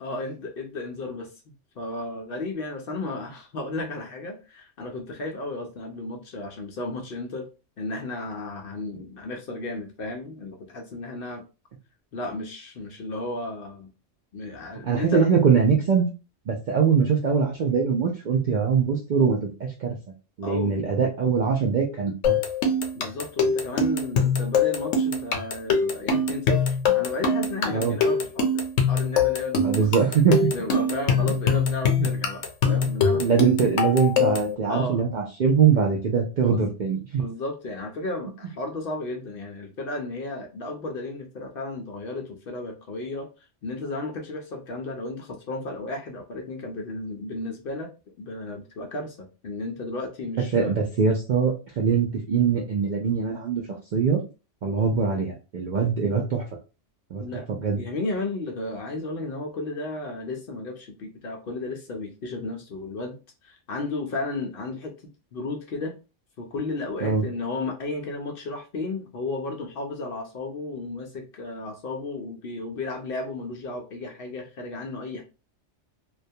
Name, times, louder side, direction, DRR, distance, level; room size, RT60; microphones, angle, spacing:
voice 1, 0.0-7.5 7.8-11.4 12.1-13.9 14.3-15.3 20.4-20.8 23.0-30.1 30.5-33.3 34.7-35.0 36.5-36.7 37.2-43.3 43.6-47.9 48.2-50.8 57.2-57.5 57.8-64.9 65.3-66.0 66.4-75.2, left 2 dB, 60° left, 3 dB, 0.7 m, -33 dB
voice 2, 14.8-16.1 16.5-20.0 20.4-22.4 27.7-28.0 29.6-30.4 32.0-32.1 33.1-37.2 50.5-53.6 53.9-54.2 54.6-56.4 57.1-57.8 67.0-67.2, right 6 dB, 65° right, 0 dB, 0.5 m, -22 dB
sound 1, 22.2-34.6, left 4 dB, 80° left, 0.9 m, -23 dB
2.3 x 2.2 x 2.6 m, 0.31 s
omnidirectional pair, 1.3 m